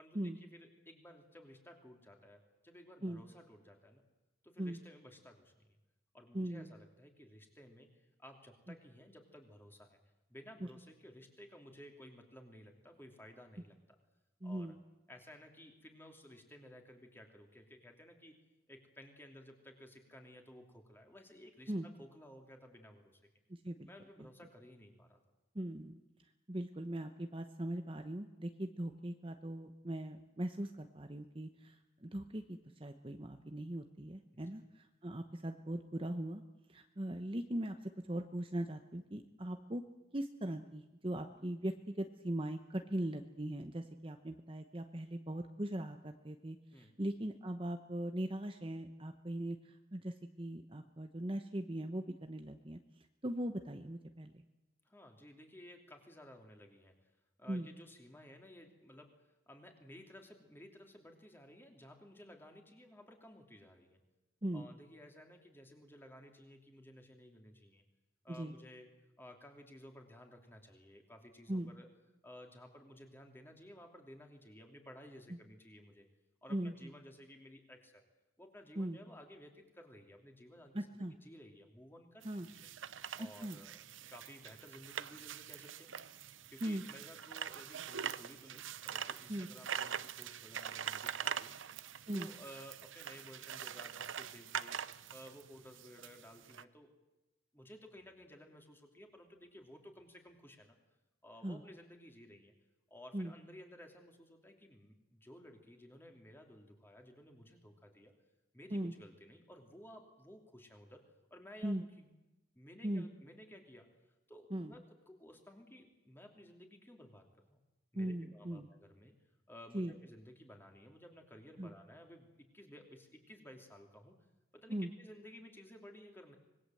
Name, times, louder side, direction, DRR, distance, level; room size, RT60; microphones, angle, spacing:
voice 1, 0.0-4.0 4.4-5.8 6.1-10.0 10.3-13.8 14.4-14.8 15.1-18.4 18.7-23.2 23.8-25.2 34.3-34.6 46.7-46.9 54.8-57.1 57.4-64.0 64.5-67.8 68.2-71.9 72.2-76.1 76.4-78.0 78.4-82.7 83.2-83.8 84.1-86.0 86.5-91.5 92.1-94.8 95.1-96.9 97.5-100.8 101.2-102.5 102.9-108.1 108.5-112.1 112.5-113.9 114.3-117.6 117.9-119.1 119.5-124.1 124.5-126.4, equal, 10° left, 3 dB, 3.0 m, -56 dB
voice 2, 6.3-6.7 10.6-10.7 14.4-14.8 21.7-21.9 23.5-23.9 24.2-24.3 25.5-26.0 26.5-36.4 36.7-39.8 40.1-52.8 53.2-54.4 57.5-57.7 64.4-64.6 68.3-68.5 71.5-71.7 76.5-76.7 78.8-79.0 80.7-81.1 82.2-82.5 83.2-83.6 86.6-86.8 89.3-89.5 92.1-92.3 101.4-101.6 103.1-103.3 108.7-108.9 111.6-111.8 112.8-113.1 114.5-114.8 117.9-118.7 119.7-119.9 121.6-121.7 124.7-124.9, right 1 dB, 25° right, 6 dB, 1.0 m, -40 dB
Shopping cart - wheels slow speed, 82.2-96.6, right 8 dB, 90° right, 0.7 m, -44 dB
25.5 x 21.0 x 7.9 m, 1.0 s
head